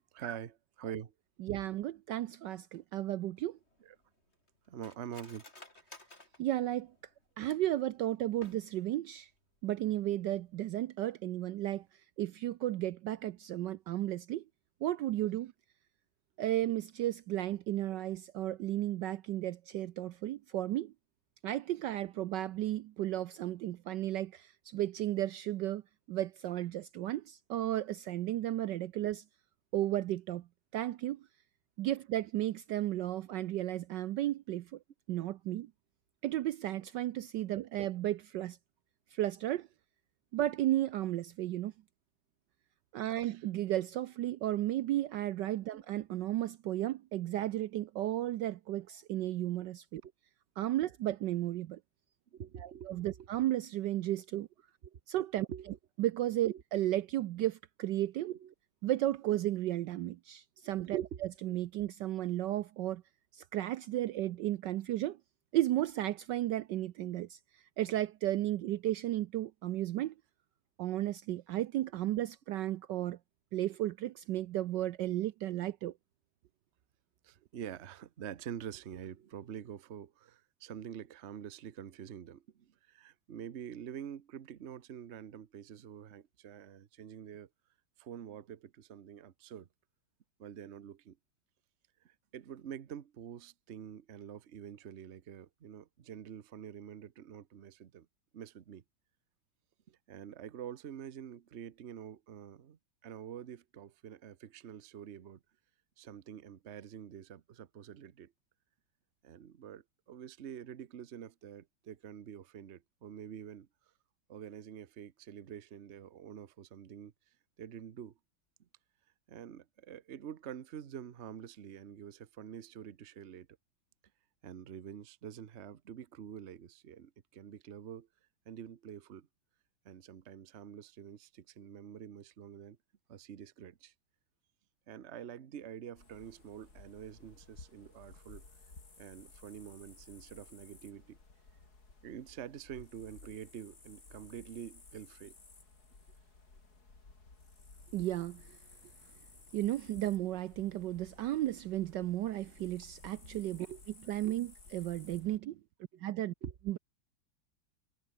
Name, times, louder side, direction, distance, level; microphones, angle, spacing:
voice 1, 0.1-1.1 1.5-1.6 3.8-3.9 4.7-5.5 43.2-43.5 45.7-45.8 50.0-50.1 52.3-53.3 54.8-55.0 55.5-55.7 56.5-56.6 58.3-58.5 61.0-61.3 77.2-87.5 88.0-89.7 90.4-91.2 92.0-98.1 98.3-98.8 99.9-105.4 106.0-108.3 109.2-113.7 114.3-117.1 117.6-118.1 119.3-123.5 124.4-128.1 128.5-129.3 129.8-132.8 133.1-133.9 134.9-138.4 139.0-141.2 142.0-145.4 153.7-153.8 155.9-156.0 156.4-156.5, right 9 dB, 45° right, 1.0 m, -47 dB
voice 2, 1.4-3.6 6.4-6.9 7.4-9.3 9.6-11.8 12.2-14.4 14.8-15.5 16.4-20.9 21.4-25.8 26.1-29.2 29.7-30.4 30.7-31.2 31.8-34.8 35.1-35.7 36.2-38.6 39.1-39.7 40.3-41.7 42.9-50.0 50.6-51.8 52.6-54.5 55.1-55.5 56.0-58.3 58.8-63.0 63.3-65.2 65.5-67.4 67.8-70.1 70.8-73.2 73.5-75.9 147.9-148.4 149.5-153.7 154.1-155.6 156.0-156.3 156.7-156.8, right 14 dB, 70° right, 1.2 m, -34 dB
Cutlery silverware, 3.4-7.8 8.3-9.0 9.3-9.4 9.7-10.1 10.4-10.6, left 2 dB, 30° left, 5.0 m, -56 dB
sound 1, 136.0-155.4, left 3 dB, 50° left, 4.5 m, -57 dB
omnidirectional pair, 2.2 m